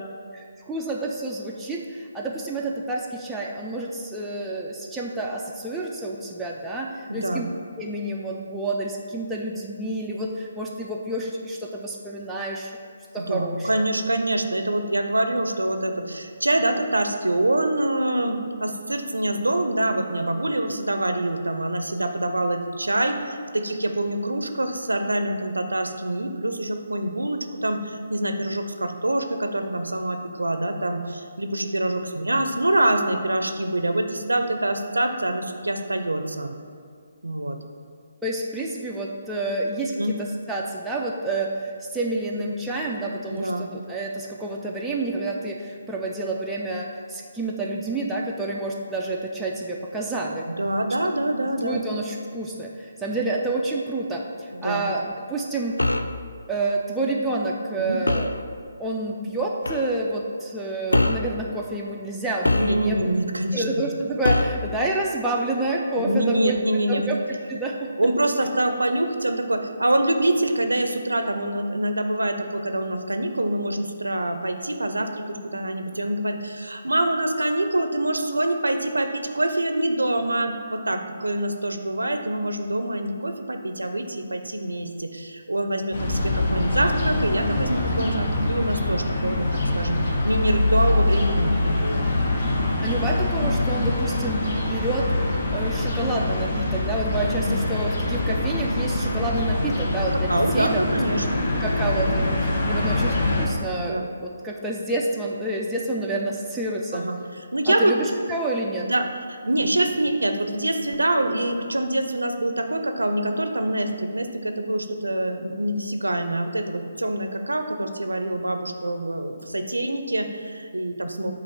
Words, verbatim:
Вкусно это все звучит. А, допустим, это татарский чай, он может с, э, с чем-то ассоциируется у тебя, да? Или с Да. каким-то временем вот, года, или с какими-то людьми, или вот, может, ты его пьешь и что-то воспоминаешь, что-то Ну, хорошее. конечно, конечно. Это вот я говорю, что вот этот чай, да, татарский, он э, ассоциируется у меня с домом, да, вот мне бабуля его всегда варила, там, она всегда подавала этот чай в таких, я помню, кружках с орнаментом татарским, и плюс еще какую-нибудь булочку, там, не знаю, пирожок с картошкой, который там сама пекла, да, там, либо же пирожок с мясом, ну, разные пирожки были, а вот это всегда вот такая ассоциация, она все-таки остается. Вот. То есть, в принципе, вот э, есть какие-то Мгм. ассоциации, да, вот э, с тем или иным чаем, да, потому что Да. это с какого-то времени, когда ты проводила время с какими-то людьми, да, которые, может, даже этот чай тебе показали, Да, да, что да, да, да. существует, и он очень вкусный. На самом деле, это очень круто. Да. А, допустим, э, твой ребенок, э, он пьет, э, вот, наверное, кофе ему нельзя, он не, не Нет, это конечно. то, что такое, дай разбавленное кофе, Нет, не, допустим, не, не, там не. капучино. Он просто когда понюхать, он такой. А он любитель, когда я с утра, там, он иногда бывает такое, когда у нас каникулы, мы можем с утра пойти позавтракать куда-нибудь, и он говорит, мама, у нас каникулы, ты можешь сегодня пойти попить кофе не дома. Вот так, такое у нас тоже бывает, мы можем дома не кофе попить, а выйти и пойти вместе. Он возьмет на себя какой-то завтрак, и я тоже такое, ну, у нас тоже такое бывает. И не ритуал, А не бывает такого, что он, допустим, берет э, шоколадный напиток, да, вот бывает часто, что в таких кофейнях есть шоколадный напиток, да, вот для да, детей, да, допустим, конечно. какао, это, наверное, очень вкусно, вот как-то с детства, э, с детством, наверное, ассоциируется. Ага. Ну, А ты я любишь какао или нет? Да. Не, сейчас нет. Вот в детстве, да, и причем в детстве у нас был такой какао, не который там Несквик. Несквик это было что-то недосягаемое. А вот это вот темное какао, которое тебе варила бабушка в, в сотейнике, и там с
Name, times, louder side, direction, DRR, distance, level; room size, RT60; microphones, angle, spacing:
voice 1, 0.3-7.5 7.8-12.7 13.1-13.9 38.2-50.5 51.6-55.8 56.5-58.3 58.8-63.1 63.5-66.6 66.9-67.2 67.5-67.9 92.8-100.8 101.6-107.0 107.7-108.9, right 2 dB, 5° right, -4 dB, 0.4 m, -29 dB
voice 2, 7.1-7.4 13.2-36.5 37.2-37.6 40.0-40.2 43.3-43.7 50.5-51.8 54.6-54.8 57.8-58.0 62.5-63.6 66.0-67.0 68.0-92.1 97.4-97.6 100.1-101.4 103.8-104.1 106.9-107.1 107.5-107.9 108.8-121.3, right 1 dB, 85° right, 6 dB, 0.5 m, -25 dB
sound 1, 55.8-56.2 58.1-58.4 59.6-59.9 60.9-61.3 62.4-63.1 64.2-64.7, left 2 dB, 85° left, 0.3 m, -23 dB
sound 2, 85.9-103.5, left 2 dB, 45° left, 1.0 m, -24 dB
7.4 x 2.5 x 5.6 m, 2.1 s
figure-of-eight pair, 145°, 0 cm